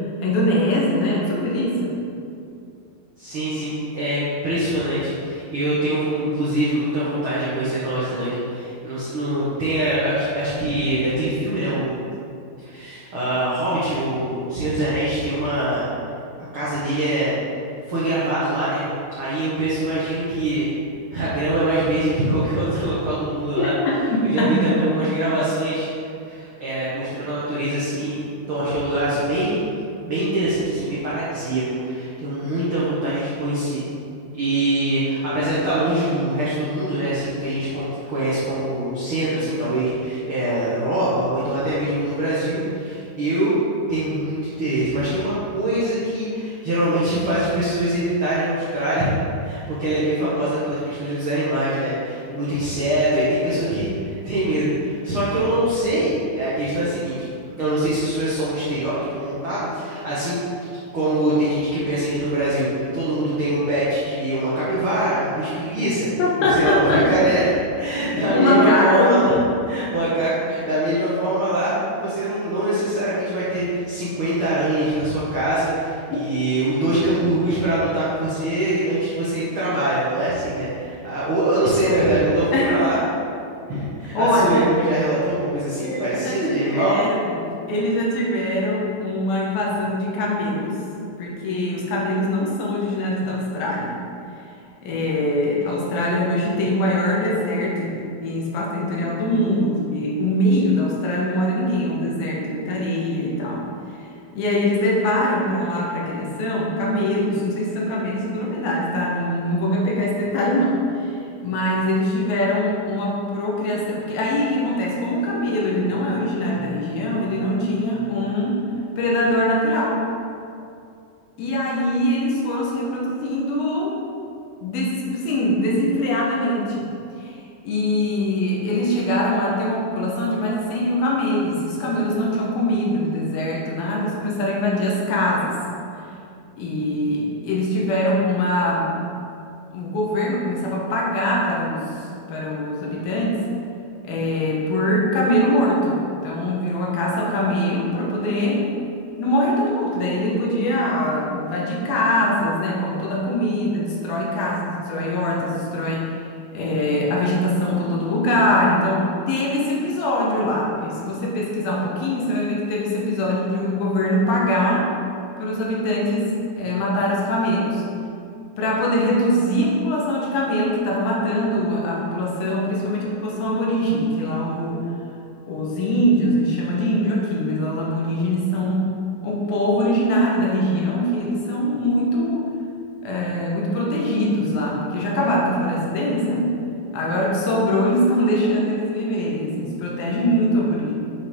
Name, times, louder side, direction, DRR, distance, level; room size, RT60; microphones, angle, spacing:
voice 1, 0.2-1.9 23.6-24.8 66.2-67.1 68.2-69.2 76.1-76.2 82.5-82.7 84.1-84.7 85.8-86.4 86.7-90.8 91.2-94.0 94.8-97.9 98.2-103.6 104.3-111.1 111.4-118.6 119.0-120.1 121.4-124.0 124.6-126.9 127.2-127.3 127.6-135.6 136.6-138.9 139.7-141.8 142.3-143.4 144.0-146.0 146.2-148.7 149.2-156.1 156.5-164.9 165.4-167.8 168.6-174.8 175.5-178.9 179.2-182.4 183.0-186.5 186.9-190.9, left 1 dB, 75° left, -3 dB, 2.9 m, -22 dB
voice 2, 3.2-12.0 12.6-15.9 16.5-17.4 17.9-18.9 19.1-20.7 21.1-23.7 24.2-25.9 26.2-29.6 30.0-33.8 34.3-43.5 43.9-57.2 57.6-60.4 60.9-66.1 66.4-69.3 69.6-83.0 83.7-87.0, right 1 dB, 70° right, -10 dB, 1.2 m, -23 dB
8.1 x 5.5 x 3.6 m, 2.5 s
omnidirectional pair, 4.3 m